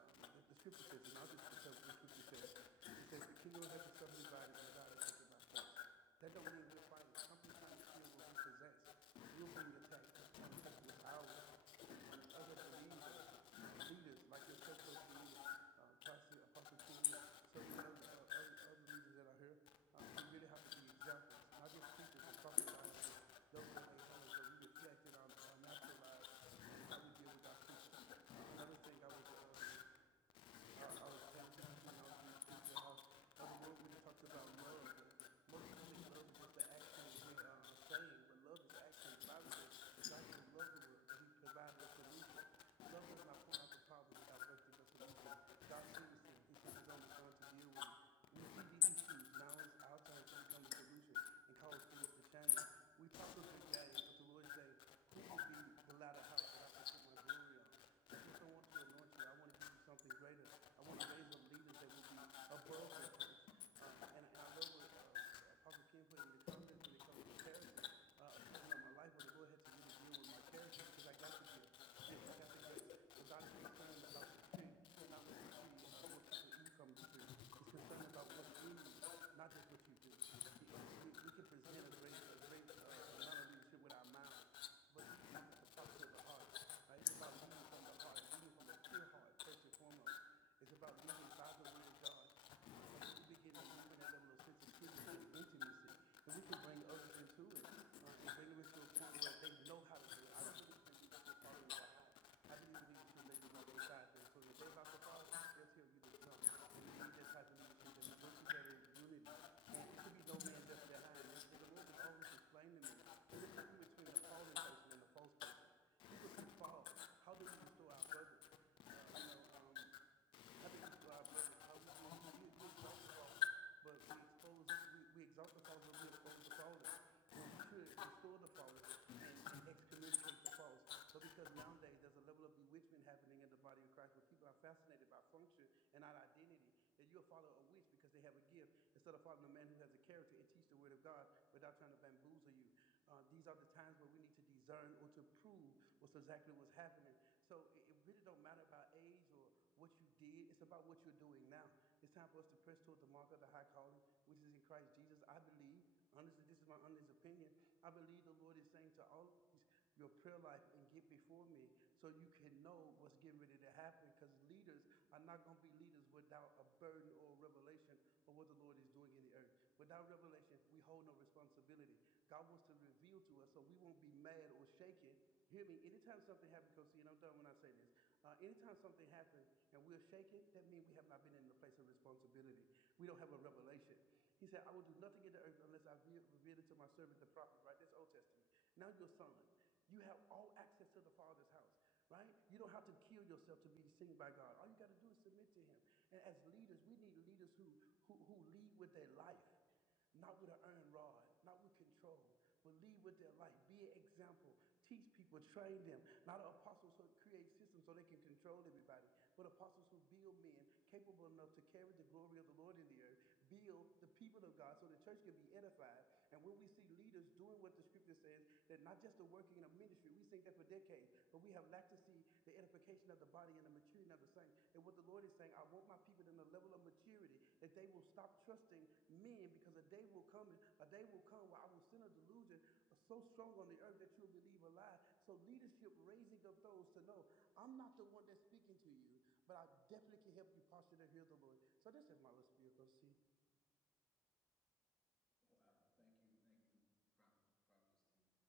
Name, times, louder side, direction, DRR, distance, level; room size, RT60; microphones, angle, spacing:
voice 1, 0.0-2.5 3.0-5.7 6.2-8.8 9.3-13.2 13.6-15.4 15.8-17.2 17.5-19.6 19.9-23.2 23.5-26.3 26.7-27.9 28.4-29.8 30.6-33.0 33.4-35.1 35.5-39.7 40.1-42.4 42.9-44.6 44.9-45.3 45.7-47.8 48.3-51.2 51.6-52.6 53.0-54.7 55.1-56.7 57.0-60.5 60.8-63.3 63.8-67.2 67.4-67.8 68.2-71.7 72.0-72.8 73.2-74.7 75.1-77.3 77.6-80.2 80.6-84.4 84.9-85.4 85.7-86.5 86.9-90.1 90.6-92.3 92.7-95.9 96.3-105.3 105.6-106.4 106.7-112.3 112.5-115.5 116.1-116.9 117.2-118.2 118.6-119.9 120.6-123.4 123.9-126.9 127.3-149.5 149.8-154.0 154.3-155.8 156.1-175.2 175.5-179.5 179.7-199.6 200.1-243.2, right 9 dB, 85° right, 13 dB, 0.4 m, -63 dB
voice 2, 0.8-1.1 1.4-1.9 2.3-2.5 2.8-3.3 3.7-3.9 4.1-4.7 5.0-5.1 5.5-5.6 7.1-7.3 7.9-8.4 9.2-9.6 10.3-10.6 11.3-11.5 12.6-12.7 13.0-13.2 13.5-13.9 14.6-15.6 16.9-17.3 17.6-19.0 20.0-20.2 21.0-21.1 21.8-22.6 22.9-23.2 23.6-24.4 24.8-24.9 25.4-25.9 26.3-27.0 27.4-28.0 28.3-28.6 29.1-29.8 30.6-31.7 32.1-32.8 33.4-33.6 34.3-34.9 35.6-36.1 36.8-37.3 37.9-38.0 39.0-40.7 41.8-41.9 42.2-42.3 42.8-43.1 45.2-45.3 45.9-46.0 46.7-46.8 47.1-47.5 47.8-47.9 48.4-48.6 50.3-50.4 50.7-50.8 51.1-51.2 52.0-52.1 52.6-52.7 53.1-53.8 54.5-54.6 55.2-55.6 56.2-56.8 58.1-58.2 58.7-58.8 59.6-59.7 60.9-61.1 62.0-63.1 63.8-63.9 64.4-64.5 65.1-65.3 67.3-67.4 68.3-68.6 69.9-70.0 70.2-70.4 70.7-71.6 72.0-72.4 72.6-72.8 73.4-74.3 75.0-76.4 77.0-77.1 77.8-78.0 78.3-78.7 79.0-79.2 80.2-80.4 80.7-81.0 81.7-81.8 82.1-82.3 82.9-83.4 84.3-84.7 85.0-85.4 85.8-85.9 86.5-86.8 87.1-88.1 88.9-89.0 90.1-90.2 91.1-91.2 91.5-91.6 92.7-93.1 93.5-93.6 94.0-94.1 94.9-95.2 96.3-96.6 96.9-97.1 98.2-98.3 99.0-99.3 100.1-100.5 101.1-101.2 101.7-101.8 103.5-103.9 104.9-105.5 106.4-107.3 108.0-108.3 109.3-109.4 109.7-109.9 110.4-110.5 110.8-110.9 111.1-111.4 111.9-112.4 112.8-113.6 114.3-114.7 115.4-115.5 116.1-116.4 117.0-117.1 117.5-117.6 118.9-119.3 119.8-119.9 120.5-120.9 121.3-121.5 122.0-122.3 122.6-123.4 124.7-124.9 125.9-127.0 127.3-127.6 128.0-128.1 128.8-129.3 130.0-130.2 130.9-131.3, left 11 dB, 85° left, 9 dB, 0.5 m, -53 dB
voice 3, 245.4-246.9 247.2-248.3, left 1 dB, 10° left, -2 dB, 2.7 m, -80 dB
10.0 x 8.5 x 3.9 m, 1.5 s
cardioid pair, 75°, 8 cm